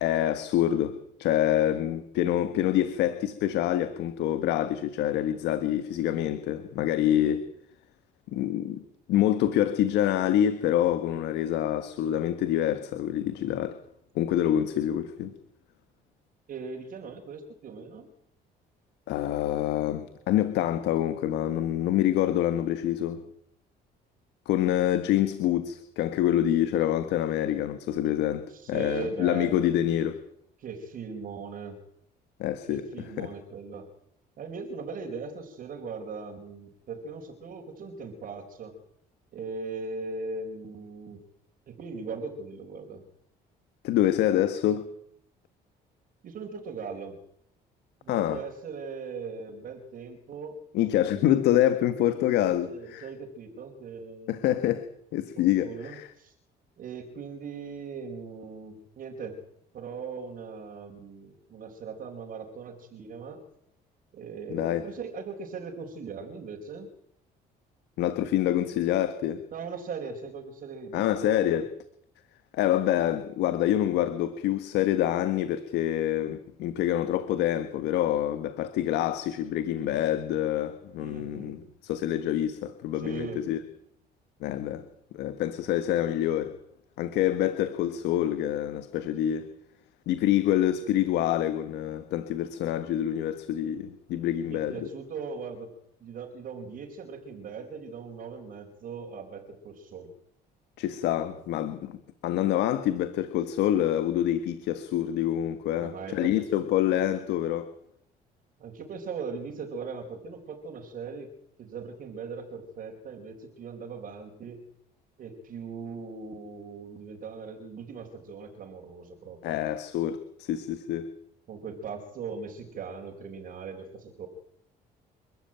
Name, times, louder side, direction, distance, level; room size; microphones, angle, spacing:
voice 1, 0.0-7.4 8.3-8.8 9.1-13.8 14.1-15.3 19.1-23.2 24.4-30.2 32.4-33.3 43.8-44.9 48.1-48.4 50.7-53.1 54.3-54.9 55.1-56.1 64.5-64.8 68.0-69.4 70.9-71.7 72.5-83.6 84.4-84.8 85.1-86.6 87.0-89.5 90.1-94.9 100.8-102.0 102.2-107.7 119.4-121.1, left 12 dB, 85° left, 1.6 m, -26 dB
voice 2, 16.5-18.1 28.5-29.6 30.6-31.8 32.7-33.9 34.4-38.8 39.3-41.2 41.7-43.0 46.2-47.2 48.0-50.6 51.0-51.4 52.2-54.6 55.3-56.3 56.8-59.4 59.7-63.4 64.1-66.9 69.5-71.7 81.0-81.5 82.9-83.4 94.5-95.7 96.0-100.1 105.7-106.7 108.6-111.3 111.6-114.6 115.2-119.6 121.5-124.3, right 4 dB, 55° right, 4.7 m, -39 dB
29.0 x 13.5 x 9.1 m
cardioid pair, 110°, 17 cm